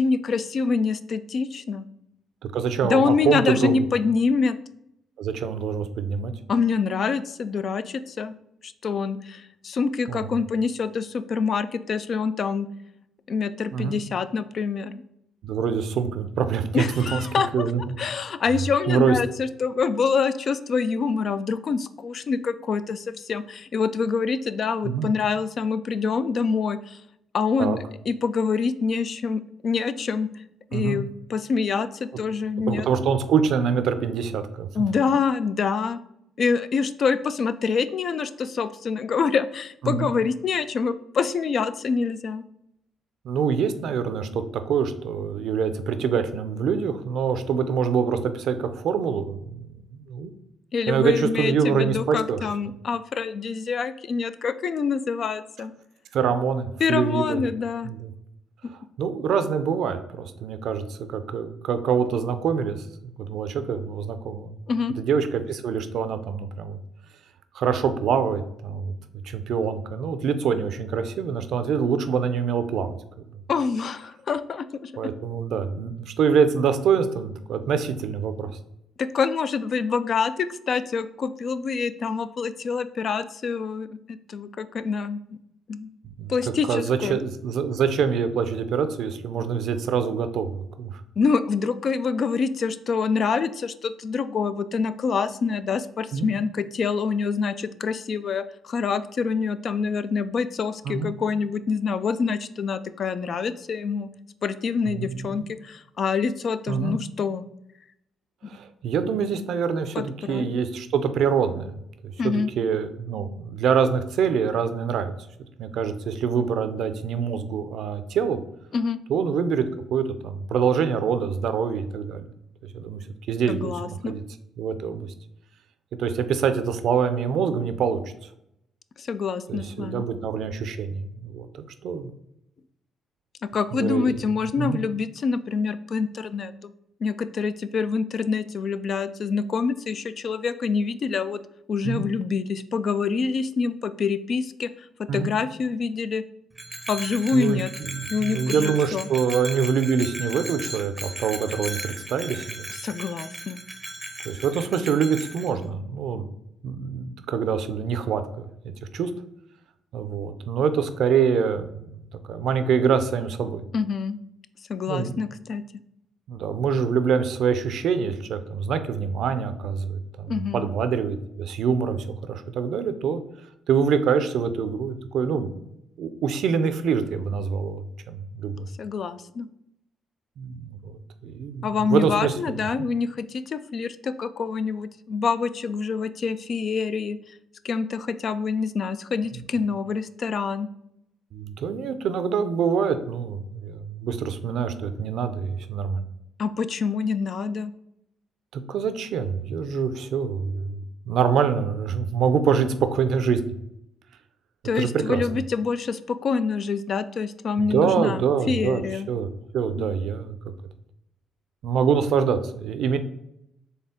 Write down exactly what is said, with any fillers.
Некрасиво, неэстетично. Так а зачем Да вам он меня даже не охота-то? поднимет. А зачем он должен вас поднимать? А мне нравится дурачиться, что он сумки, как он Мгм. понесет из супермаркета, если он там метр Мгм. пятьдесят, например. Да вроде с сумками проблем нет, вы там спокойно А еще в мне росте. нравится, чтобы было чувство юмора. Вдруг он скучный какой-то совсем. И вот вы говорите, да, вот Мгм. понравился, а мы придем домой, а он Так. и поговорить не с чем не о чем, и Мгм. посмеяться П тоже п нет. потому что он скучный на метр пятьдесят, как Да, да. И и что, и посмотреть не на что, собственно говоря, Мгм. поговорить не о чем, и посмеяться нельзя. Ну, есть, наверное, что-то такое, что является притягательным в людях, но чтобы это можно было просто описать как формулу, ну, Или иногда вы чувством имеете в юмора не виду, как спасешь. там афродизиаки? Нет, как они называются? Феромоны, флюиды, Феромоны, да. да. Ну, разное бывает просто. Мне кажется, как, э, ко кого-то знакомили с вот молодого человека, одного знакомого. Этой Мгм. девочкой описывали, что она там, ну, прям вот хорошо плавает, там вот чемпионка. Ну, вот лицо не очень красивое, на что он ответил: "Лучше бы она не умела плавать", как бы. О боже. Поэтому да, м, что является достоинством- такой относительный вопрос. Так он может быть богатый, кстати, купил бы ей там, оплатил операцию этого, как она, м, М, так а заче пластическую. з зачем ей оплачивать операцию, если можно взять сразу готовую, как бы? Ну, вдруг и вы говорите, что нравится что-то другое. Вот она классная, да, М. спортсменка, тело у неё, значит, красивое, характер у неё там, наверное, бойцовский Мгм. какой-нибудь, не знаю. Вот, значит, она такая нравится ему, спортивные девчонки. М. А лицо-то, ну Мгм. что? Я думаю, здесь, наверное, всё-таки Подправить. есть что-то природное. То есть Мгм. всё-таки, ну, для разных целей разные нравятся. Всё-таки, мне кажется, если выбор отдать не мозгу, а телу, Мгм. то он выберет какое-то там продолжение рода, здоровье и так далее. То есть я думаю, всё-таки здесь будет всё Согласна. находиться, в этой области. И то есть описать это словами и мозгом не получится. То Согласна есть с всегда вами. будет на уровне ощущений. Вот, так что А как вы Э, думаете, можно мгм. влюбиться, например, по интернету? Некоторые теперь в интернете влюбляются, знакомятся, еще человека не видели, а вот уже Мгм. влюбились. Поговорили с ним по переписке, Мгм. фотографию видели, а вживую Ну, нет. И у них я уже думаю, всё. что они влюбились не в этого человека, а в того, которого они представили себе. Согласна. То есть в этом смысле влюбиться-то можно. Ну, м, когда особенно нехватка этих чувств. Вот. Но это скорее такая маленькая игра с самим собой. Мгм. Ну Согласна, кстати. да, мы же влюбляемся в свои ощущения. Если человек там знаки внимания оказывает, там, Мгм. подбадривает тебя, с юмором всё хорошо и так далее, то ты вовлекаешься в эту игру. И такой, ну, у усиленный флирт я бы назвал его, чем любовь. Согласна. М, вот. И А вам в не этом важно, смысле да? Вы не хотите флирта какого-нибудь, бабочек в животе, феерии, с кем-то хотя бы, не знаю, сходить в кино, в ресторан? Да нет, иногда бывает, но я быстро вспоминаю, что это не надо, и всё нормально. А почему не надо? Так а зачем? Я же всё нормально, ж могу пожить спокойной жизнью. То Это же есть вы прекрасно. любите больше спокойную жизнь, да? То есть вам не Да, нужна да, да, феерия? всё, всё, да, я как этот, могу наслаждаться, и име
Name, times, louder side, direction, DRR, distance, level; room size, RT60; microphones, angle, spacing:
voice 1, 0.0-1.9 2.8-4.6 6.5-8.3 8.6-12.7 13.3-15.0 16.7-17.7 18.0-27.0 27.3-27.8 28.1-30.4 30.7-32.9 34.7-36.0 36.4-42.4 50.7-55.7 56.8-57.9 64.7-64.9 73.5-74.9 79.0-85.4 85.7-85.9 86.3-87.2 91.2-104.1 104.4-107.5 108.4-108.5 109.9-110.5 112.2-112.5 118.7-119.0 123.5-124.1 129.0-130.1 133.4-136.7 137.0-141.4 141.7-146.2 146.9-147.7 148.1-149.1 152.7-153.6 163.7-164.2 164.7-165.6 170.3-170.7 178.8-179.5 181.6-187.4 187.6-190.7 196.4-197.7 204.6-209.1 209.8-209.9, left 5 dB, 55° left, 13 dB, 0.3 m, -26 dB
voice 2, 2.5-3.8 5.2-6.3 10.1-10.3 13.7-14.0 15.4-17.2 17.5-18.0 18.9-19.2 24.8-25.1 27.6-27.8 30.7-31.0 32.7-34.7 39.8-40.1 43.2-50.3 50.9-52.4 56.1-57.4 57.8-58.1 59.0-64.6 65.0-66.8 67.5-68.9 69.2-72.9 75.0-78.5 86.0-86.3 86.7-91.0 96.1-96.3 100.8-101.1 104.9-105.5 106.7-107.0 108.5-115.1 115.6-118.4 119.1-119.6 119.9-122.3 122.6-124.2 124.6-125.1 126.0-128.0 129.5-132.1 133.7-134.1 134.6-134.8 141.8-142.1 145.1-145.3 147.3-152.7 154.2-156.3 156.6-159.1 159.9-162.0 162.3-163.6 164.9-165.2 166.3-173.2 173.7-175.6 176.0-178.7 180.4-182.6 191.3-196.0 198.5-203.4 204.8-205.2 207.6-208.8 209.1-210.5 211.6-213.0, right 6 dB, 75° right, 10 dB, 0.5 m, -25 dB
Bell, 146.6-155.5, right 1 dB, 10° right, 0.6 m, -36 dB
4.3 x 3.4 x 3.6 m, 0.79 s
cardioid pair, 90°, 0 cm